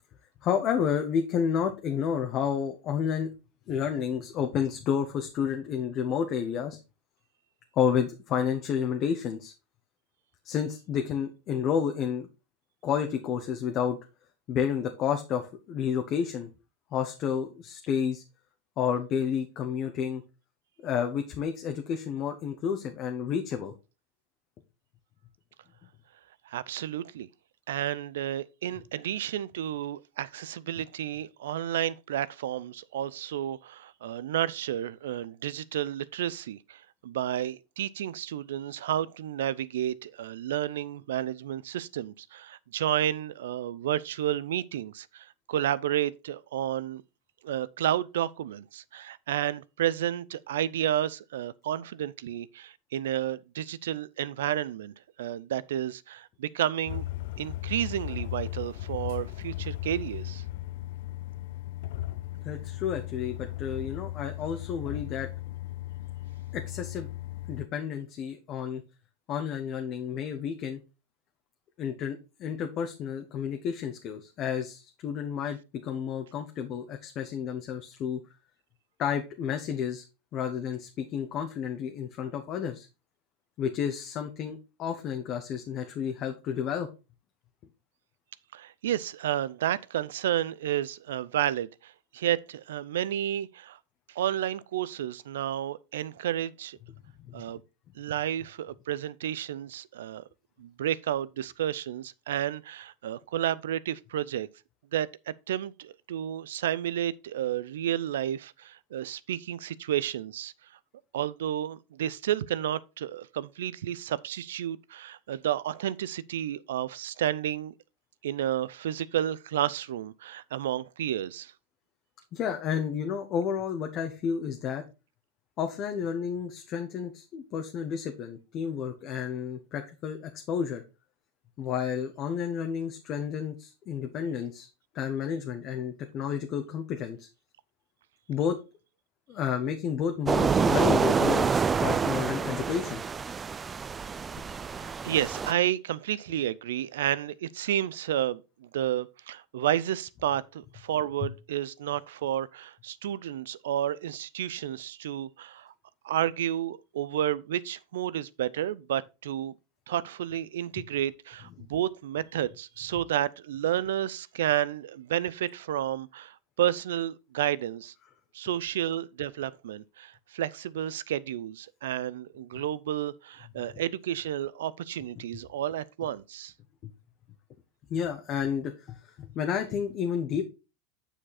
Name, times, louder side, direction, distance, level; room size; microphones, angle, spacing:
voice 1, 0.4-3.3 3.7-6.8 7.7-9.5 10.4-12.3 12.8-14.0 14.5-16.5 16.9-18.2 18.8-20.2 20.8-23.7 62.4-65.3 66.5-67.1 67.5-68.8 69.3-70.8 71.8-78.2 79.0-80.0 80.3-82.9 83.6-86.9 122.3-124.8 125.6-130.8 131.6-134.7 134.9-137.3 138.3-138.6 139.3-143.0 151.2-151.3 175.2-175.3 176.8-176.9 177.9-180.4, left 7 dB, 45° left, 1.1 m, -31 dB
voice 2, 26.5-27.3 27.7-47.0 47.4-57.1 57.4-60.4 88.5-93.8 94.1-96.8 97.3-97.6 98.0-100.2 100.6-104.5 104.9-110.5 111.1-117.7 118.2-121.5 144.7-155.7 156.0-159.5 159.9-167.9 168.3-176.5, right 11 dB, 85° right, 0.4 m, -31 dB
sound 1, 56.9-67.7, left 15 dB, 70° left, 0.6 m, -37 dB
sound 2, 140.3-145.5, right 5 dB, 20° right, 0.4 m, -27 dB
8.7 x 4.9 x 4.2 m
hypercardioid pair, 115°, 0 cm